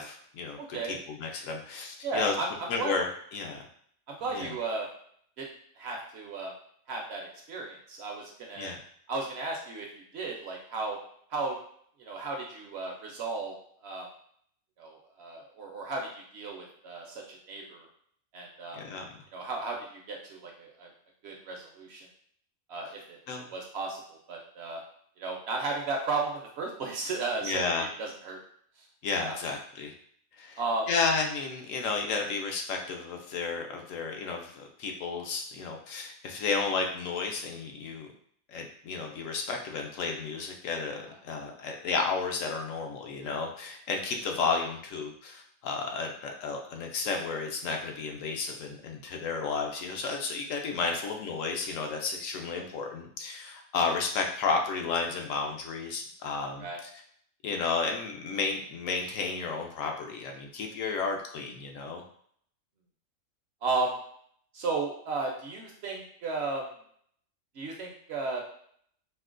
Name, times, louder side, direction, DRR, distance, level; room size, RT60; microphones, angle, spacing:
voice 1, 0.0-2.3 2.7-3.1 3.3-3.7 4.3-4.5 8.6-8.8 18.7-19.0 23.3-23.5 27.4-27.9 29.0-29.9 30.3-30.6 30.9-38.1 38.5-56.7 57.4-62.0, left 4 dB, 75° left, 2 dB, 0.9 m, -32 dB
voice 2, 0.6-1.0 2.0-2.9 4.1-4.9 5.4-5.5 5.8-6.5 6.9-8.7 9.1-11.0 11.3-11.6 12.0-13.6 13.8-14.1 14.8-17.9 18.3-18.8 19.3-20.9 21.2-22.1 22.7-24.8 25.2-28.4 29.2-29.4 30.6-30.9 41.1-41.2 50.8-50.9 56.6-56.8 63.6-64.0 64.5-66.7 67.6-68.4, right 3 dB, 65° right, 0 dB, 0.7 m, -34 dB
4.3 x 2.0 x 2.4 m, 0.63 s
omnidirectional pair, 1.4 m